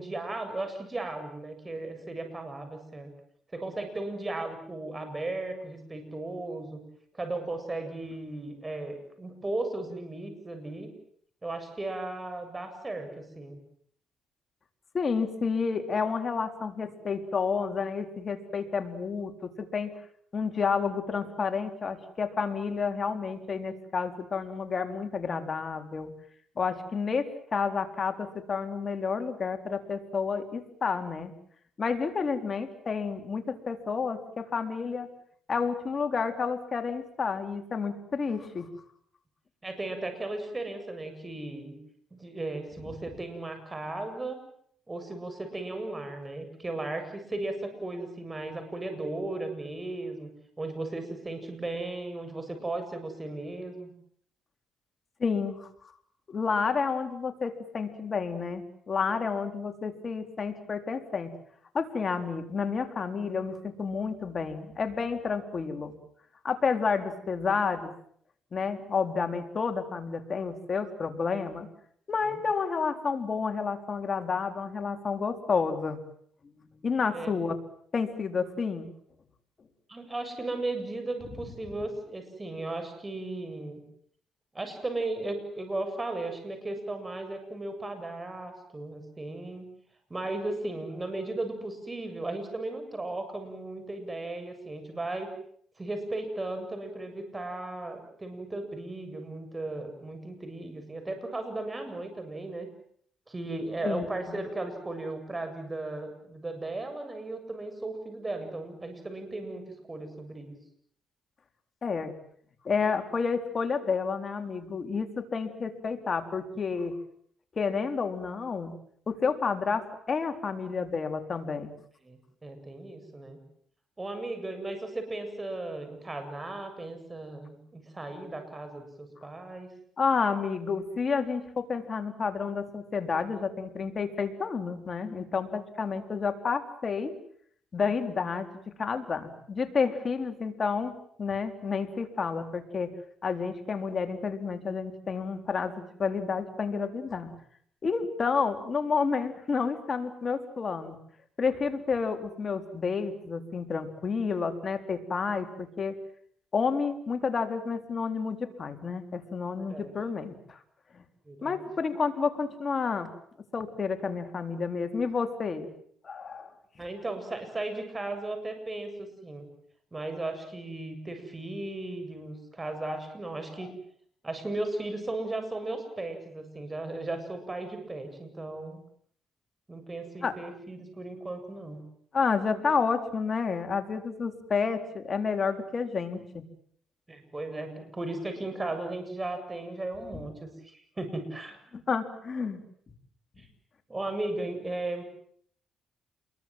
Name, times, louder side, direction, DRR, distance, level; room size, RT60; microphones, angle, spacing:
voice 1, 0.0-3.1 3.5-6.8 7.1-10.9 11.4-13.6 39.6-41.8 42.1-44.4 44.9-50.3 50.6-53.9 72.2-72.4 77.1-77.3 79.9-83.8 84.5-89.7 90.1-95.3 95.8-102.7 103.3-109.6 109.9-110.6 122.0-123.4 124.0-129.7 159.7-159.9 161.3-161.7 166.8-169.5 169.9-173.7 174.2-178.8 179.7-181.8 187.1-191.6 193.4-193.5 193.9-195.0, right 2 dB, 20° right, 7 dB, 7.7 m, -36 dB
voice 2, 14.9-19.9 20.3-26.1 26.6-31.3 31.8-35.1 35.5-38.7 55.2-55.7 56.3-61.3 61.7-65.9 66.4-67.9 68.5-71.7 72.1-76.0 76.8-77.6 77.9-78.9 103.8-104.1 111.8-112.1 112.6-117.0 117.6-118.7 119.1-121.7 130.0-137.1 137.7-138.5 138.8-140.9 141.2-142.9 143.2-147.3 147.8-151.0 151.4-156.0 156.5-160.6 161.4-163.1 163.5-165.7 166.0-166.5 172.8-173.0 173.6-173.7 180.2-180.4 182.1-186.4 190.1-190.2 191.7-192.6, left 5 dB, 40° left, 6 dB, 4.0 m, -30 dB
28.0 x 22.5 x 7.8 m, 0.63 s
cardioid pair, 90°, 0 cm